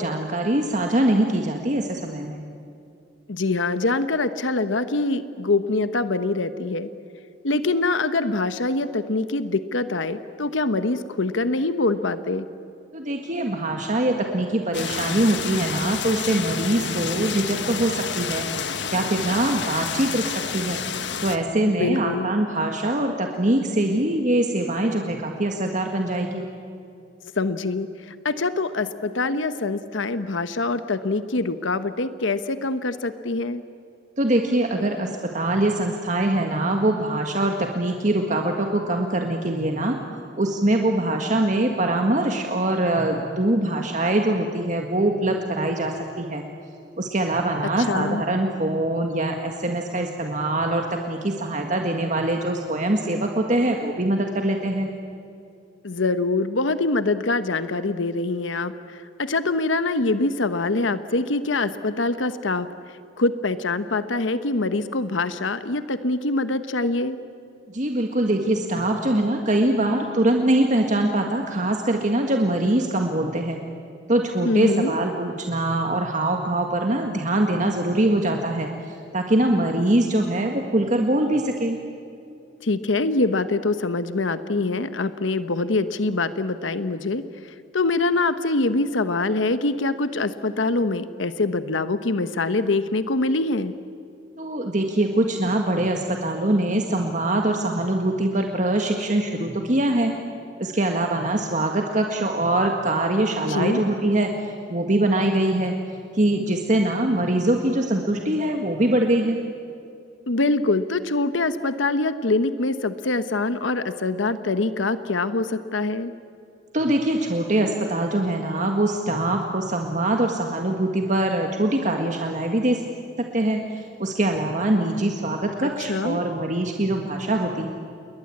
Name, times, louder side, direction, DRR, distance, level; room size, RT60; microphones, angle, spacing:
voice 1, 0.0-2.4 12.9-20.8 21.2-26.5 34.2-40.0 40.4-46.4 47.0-54.9 67.7-73.6 74.1-81.8 94.4-100.1 100.6-105.7 106.1-109.4 116.7-122.8 123.3-127.7, right 1 dB, 40° right, 3 dB, 1.8 m, -23 dB
voice 2, 3.3-6.9 7.4-12.5 21.8-22.3 27.4-33.6 47.9-48.2 55.8-62.7 63.2-67.2 74.4-74.9 82.6-93.7 103.5-103.8 110.3-116.1 125.6-126.2, left 3 dB, 90° left, 11 dB, 1.1 m, -24 dB
sound 1, 14.7-21.4, left 6 dB, 70° left, 1.5 m, -29 dB
28.5 x 22.5 x 8.6 m, 2.6 s
head